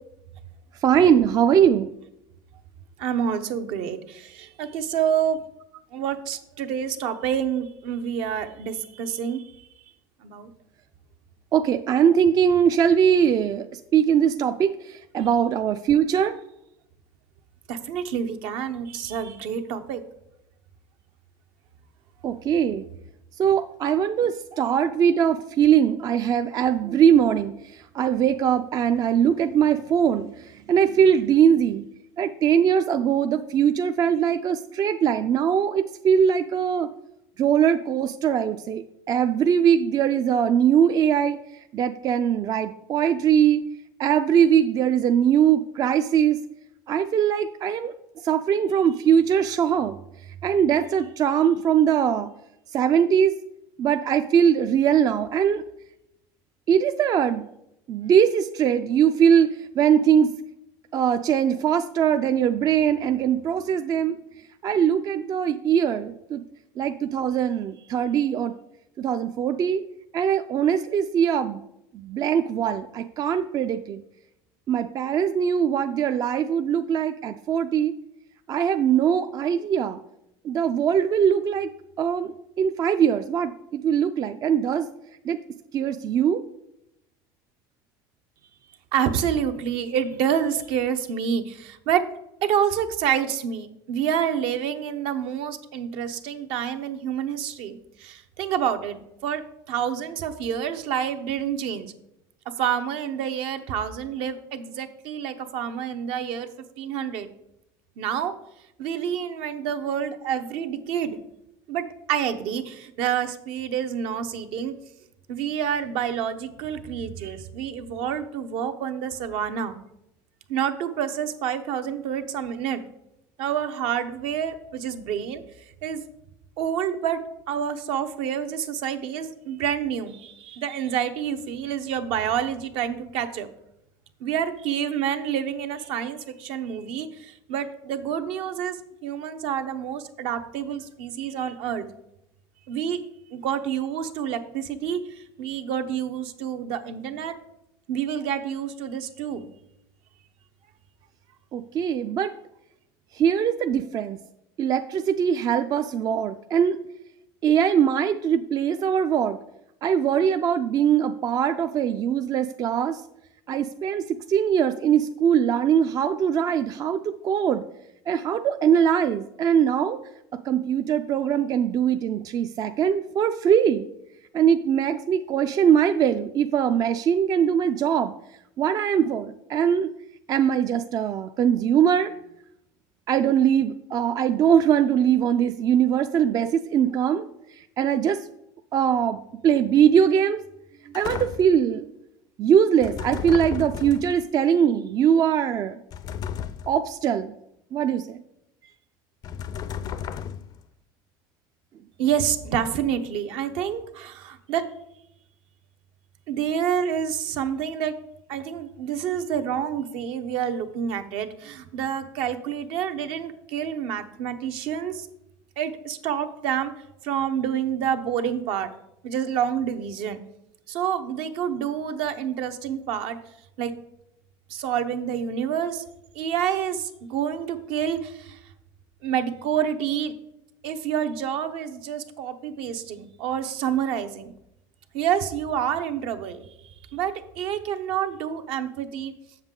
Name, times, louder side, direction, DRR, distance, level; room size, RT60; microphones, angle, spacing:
voice 1, 0.8-1.9 11.5-16.3 22.2-22.9 23.4-31.8 32.2-36.9 37.4-41.4 41.7-43.6 44.0-46.4 46.9-47.9 48.2-50.0 50.4-52.3 52.7-53.3 53.8-55.6 56.7-57.4 57.9-60.3 60.9-64.2 64.6-66.4 66.8-68.5 69.0-69.8 70.1-71.6 71.9-74.0 74.7-77.9 78.5-80.0 80.4-81.7 82.0-84.9 85.2-85.4 85.7-86.4 151.5-152.3 153.1-154.2 154.6-156.8 157.4-159.4 159.8-163.0 163.5-167.6 168.1-170.0 170.4-173.9 174.3-178.1 178.6-179.9 180.3-182.1 183.1-187.3 187.6-188.2 188.7-190.4 190.9-191.9 192.4-195.8 196.7-197.3 197.7-198.2, right 8 dB, 40° right, 8 dB, 0.4 m, -21 dB
voice 2, 3.0-5.4 5.9-9.4 10.2-10.5 17.7-20.0 88.9-92.1 92.4-101.9 102.6-106.5 106.8-107.3 108.0-108.3 108.8-111.2 111.7-114.7 115.3-119.8 120.5-122.8 123.4-125.4 125.8-126.0 126.6-127.2 127.5-133.5 134.2-141.8 142.7-143.0 143.3-147.4 147.9-149.5 202.0-204.7 206.3-207.9 208.3-215.1 215.6-216.7 217.0-218.7 219.0-220.2 220.7-223.2 223.6-223.7 224.5-225.8 226.1-228.4 229.0-230.1 230.6-234.3 234.9-236.4 236.9-239.1, right 9 dB, 65° right, 8 dB, 0.8 m, -28 dB
sound 1, 190.9-191.6 192.8-194.3 195.9-196.9 199.2-200.6, left 8 dB, 40° left, 0.4 m, -34 dB
7.2 x 7.2 x 3.7 m, 0.82 s
supercardioid pair, 115°, 10 cm